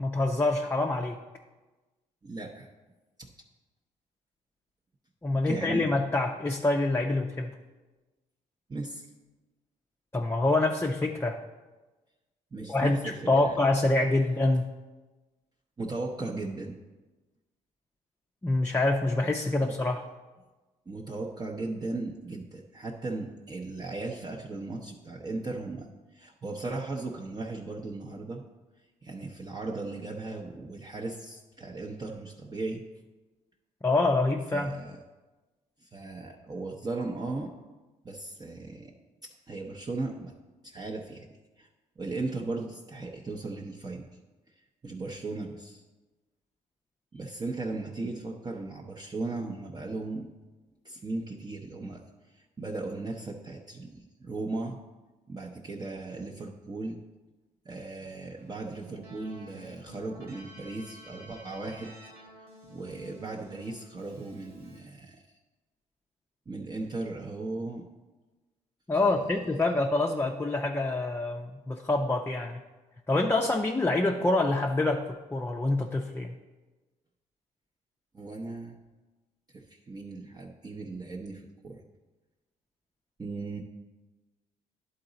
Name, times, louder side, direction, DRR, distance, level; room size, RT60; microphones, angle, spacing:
voice 1, 0.0-1.2 5.2-7.5 10.1-11.4 12.7-14.7 18.4-20.0 33.8-34.8 68.9-72.6 73.1-76.4, left 2 dB, 15° left, 1 dB, 0.5 m, -26 dB
voice 2, 2.2-2.7 3.2-3.3 5.3-5.9 8.7-9.1 12.5-13.6 15.8-16.8 19.6-19.7 20.9-28.4 29.0-32.8 34.5-35.0 35.8-37.5 38.0-38.9 39.2-40.4 40.6-41.3 41.6-41.7 42.0-44.1 44.8-45.8 47.1-50.3 50.8-54.8 55.3-57.0 57.6-61.9 62.3-65.3 66.5-67.9 69.0-69.6 78.1-78.8 79.5-81.8 83.2-83.6, right 3 dB, 25° right, -2 dB, 0.7 m, -37 dB
Keyboard (musical), 58.4-64.8, left 1 dB, 85° right, 1.8 m, -52 dB
10.5 x 3.9 x 4.0 m, 1.2 s
supercardioid pair, 70°, 16 cm